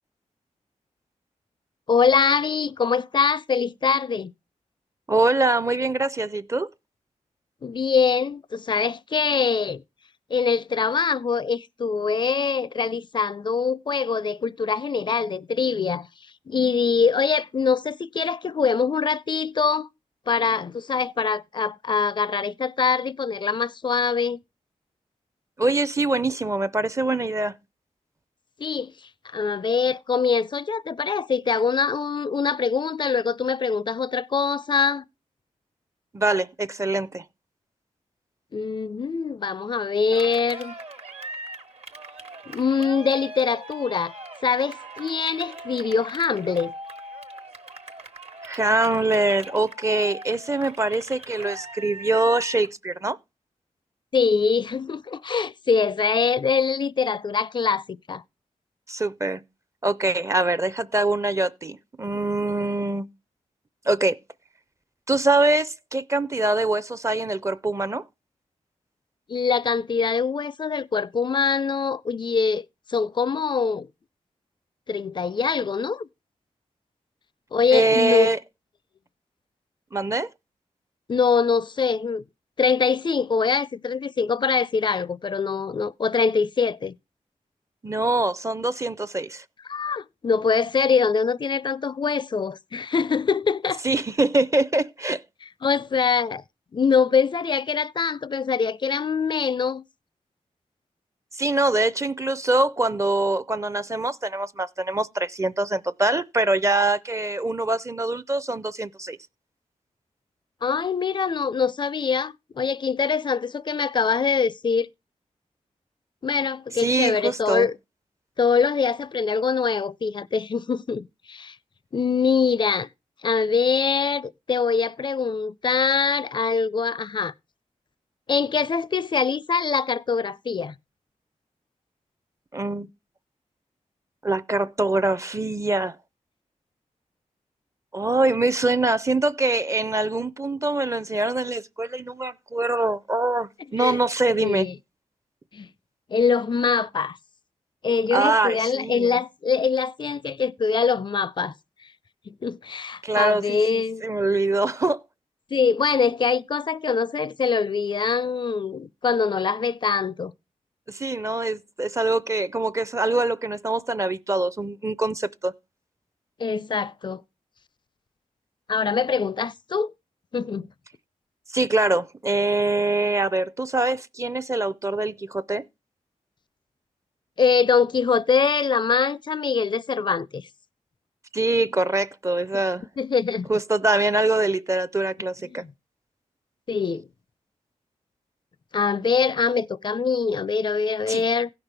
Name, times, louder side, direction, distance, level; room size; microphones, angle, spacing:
voice 1, 1.9-4.3 7.6-9.8 10.3-16.1 16.5-19.9 20.3-24.4 28.6-28.9 29.2-35.1 38.5-40.7 42.5-44.1 44.4-46.7 54.1-58.2 69.3-73.9 74.9-76.1 77.5-78.3 81.1-82.2 82.6-86.9 89.7-93.8 95.6-96.4 96.7-99.8 110.6-114.9 116.2-117.7 118.4-121.6 121.9-122.9 123.2-127.3 128.3-130.8 143.8-144.0 144.3-144.7 145.5-145.7 146.1-147.2 147.8-151.5 152.3-154.0 155.5-160.3 166.4-167.2 168.7-169.9 170.3-170.7 177.4-180.5 183.0-183.5 185.4-185.7 186.7-187.1 188.7-191.5, left 5 dB, 35° left, 0.4 m, -23 dB
voice 2, 5.1-6.7 25.6-27.5 36.1-37.2 48.4-53.2 58.9-59.4 59.8-63.1 63.9-64.2 65.1-68.0 77.7-78.4 79.9-80.3 87.8-89.4 93.8-95.2 101.3-109.2 116.8-117.7 132.5-132.9 134.2-136.0 137.9-144.7 148.1-149.2 153.0-155.0 160.9-165.5 171.5-175.6 181.3-182.8 183.5-185.6 191.1-191.2, right 2 dB, 25° right, 0.5 m, -24 dB
Cheering, 40.1-52.8, right 2 dB, 55° right, 1.3 m, -40 dB
16.5 x 5.9 x 3.3 m
wide cardioid pair, 95°, 13 cm